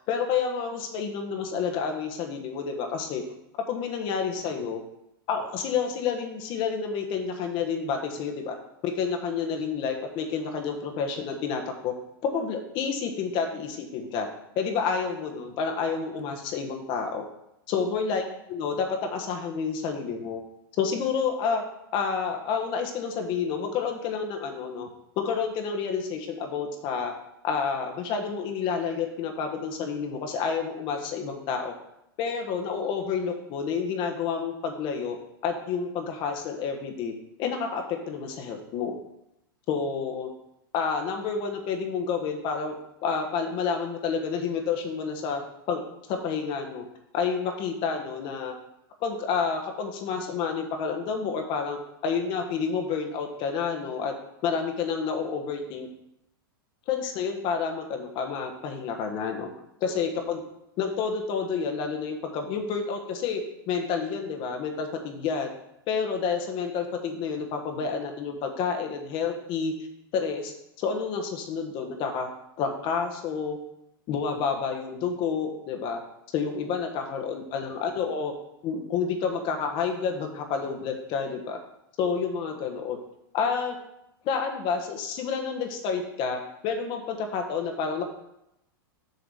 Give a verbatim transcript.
Pero kaya nga mas mainam na mas alagaan mo yung sarili mo, 'di ba? Kasi kapag may nangyari sa'yo, ah, sila sila rin sila rin na may kanya-kanya rin batay sa'yo, 'di ba? May kanya-kanya na ring life at may kanya-kanyang profession na tinatakbo. Probably iisipin ka at iisipin ka. Eh, 'di ba ayaw mo nun? Parang ayaw mong umasa sa ibang tao. So, more like, no, dapat ang asahan mo yung sarili mo. So, siguro, ah, ah, ang nais ko lang sabihin, no, magkaroon ka lang ng ano, no, magkaroon ka ng realization about sa ah, masyado mong inilalagay at pinapagod ang sarili mo kasi ayaw mong umasa sa ibang tao. Pero na-o-overlook mo na yung ginagawa mong paglayo at yung pagha-hustle everyday, eh nakakaapekto naman sa health mo. So, ah, number one na pwede mong gawin para ah, pal- malaman mo talaga na limitasyon mo na sa pag, sa pahinga mo ay makita no na kapag ah, kapag sumasama na yung pakiramdam mo or parang ayun nga feeling mo burnout ka na no at marami ka nang na-overthink, chance na yun para mag-ano ka, mapahinga ka na, no? Kasi kapag nagtodo-todo yan, lalo na yung pagka... Yung burnout kasi mental yun, di ba? Mental fatigue yan. Pero dahil sa mental fatigue na yun, napapabayaan natin yung pagkain, unhealthy, stress. So ano nang susunod doon? Nagkakatrangkaso, bumababa yung dugo, di ba? So yung iba nagkakaroon pa ng ano, o kung hindi ka magkaka-high blood, magkaka-low blood ka, di ba? So yung mga ganoon. Ah, Daan ba, s- simula nung nag-start ka, meron bang pagkakataon na parang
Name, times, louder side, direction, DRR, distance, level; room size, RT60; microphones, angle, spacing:
voice 1, 0.1-3.2 3.7-4.8 5.3-8.5 8.8-11.9 12.2-14.3 14.5-17.3 17.7-18.2 18.5-20.4 20.8-21.6 21.9-24.9 25.2-27.1 27.4-31.7 32.2-35.2 35.4-37.1 37.4-39.0 39.7-40.3 40.7-42.7 43.0-45.4 45.7-45.8 46.1-46.8 47.1-48.5 49.0-54.1 54.4-55.9 56.9-59.5 59.8-60.4 60.8-63.4 63.7-65.5 65.9-69.9 70.1-72.3 72.6-73.6 74.1-76.0 76.3-78.3 78.6-81.6 82.0-83.0 83.3-83.7 84.2-88.0, left 6 dB, 45° left, 3 dB, 1.3 m, -29 dB
6.8 x 3.8 x 6.3 m, 0.83 s
hypercardioid pair, 120°, 12 cm